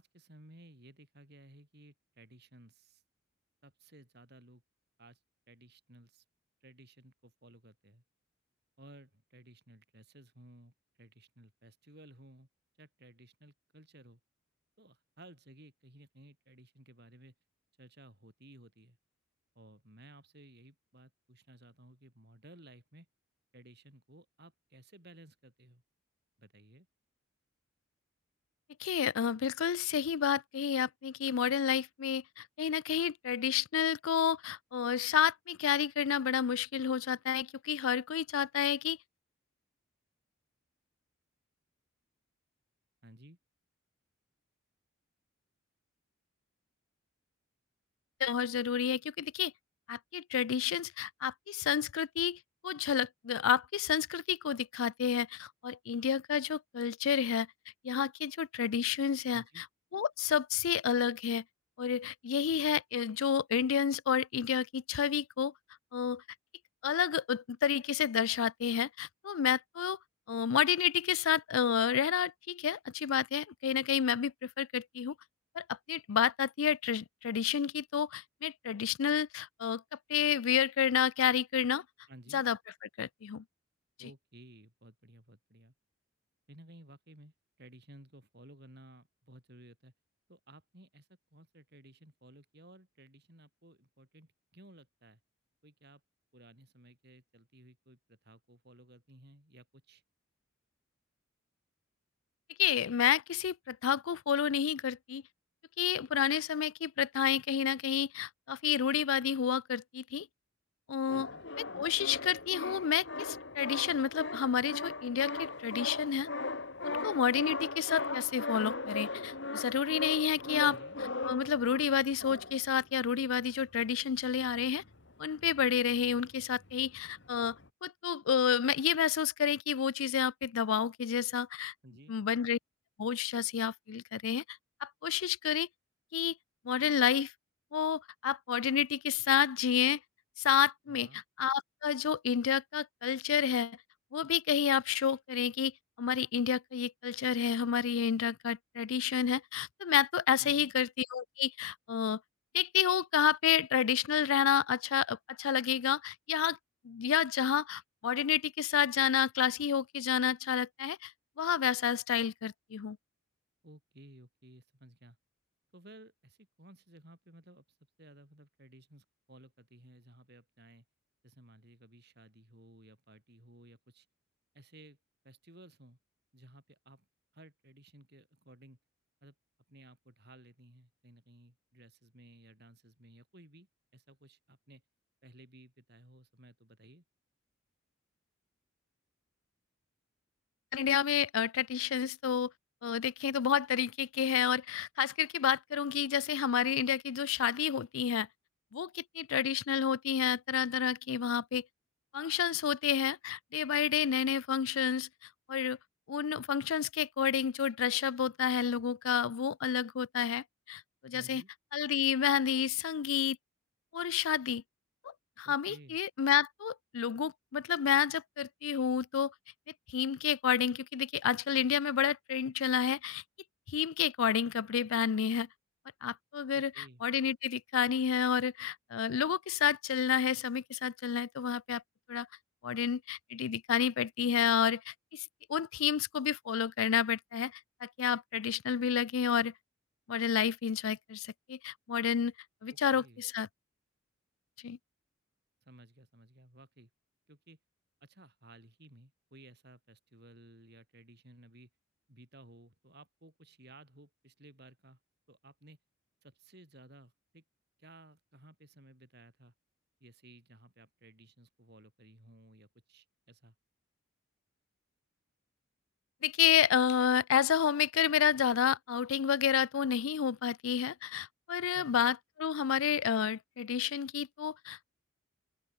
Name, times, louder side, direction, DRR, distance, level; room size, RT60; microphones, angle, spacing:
voice 1, 0.0-3.0 3.6-4.6 5.0-5.2 5.5-6.2 6.6-8.0 8.8-12.5 12.8-14.2 14.8-17.3 17.8-19.0 19.5-23.1 23.5-25.8 26.4-26.9 43.0-43.4 59.3-59.6 82.1-82.5 84.0-85.7 86.5-89.9 90.3-95.2 95.6-96.0 96.3-100.0 111.1-111.4 120.4-121.0 131.8-132.2 140.9-141.2 150.4-150.7 163.6-165.2 165.7-170.8 171.2-174.1 174.5-175.0 175.2-176.0 176.3-177.1 177.3-178.8 179.2-179.3 179.7-183.7 183.9-184.8 185.2-187.0 211.1-211.5 215.4-216.0 226.5-227.0 242.7-243.2 245.6-246.9 247.3-247.6 248.0-251.7 252.1-255.0 255.3-255.8 256.2-257.4 257.8-259.5 260.0-263.5 271.6-272.0, right 1 dB, 50° right, 6.5 m, -57 dB
voice 2, 28.8-39.0 48.2-49.5 49.9-52.4 52.6-57.5 57.8-59.4 59.9-61.4 61.8-65.5 65.9-66.2 66.8-70.0 70.3-75.1 75.6-79.8 80.1-81.8 82.3-82.6 83.0-83.4 102.6-105.2 105.8-110.3 110.9-111.3 111.8-116.3 116.8-120.8 121.2-124.8 125.2-131.7 132.1-132.6 133.0-135.7 136.1-136.3 136.7-137.3 137.7-140.0 140.4-143.8 144.1-145.7 146.0-152.2 152.5-156.6 156.8-161.1 161.4-163.0 190.7-192.5 192.8-198.3 198.7-201.6 202.1-205.1 205.5-205.8 206.1-211.4 211.7-213.4 213.9-214.6 215.0-219.3 219.9-223.2 223.7-225.5 226.0-231.8 232.1-232.3 232.6-237.5 237.8-239.5 240.1-242.3 242.6-243.5 244.6-244.8 266.2-274.9, left 8 dB, 80° left, 0.4 m, -30 dB
sound 1, 111.1-122.8 123.4-123.5 123.7-123.9 124.3-125.6 125.9-127.7, left 3 dB, 55° left, 1.6 m, -38 dB
open air
head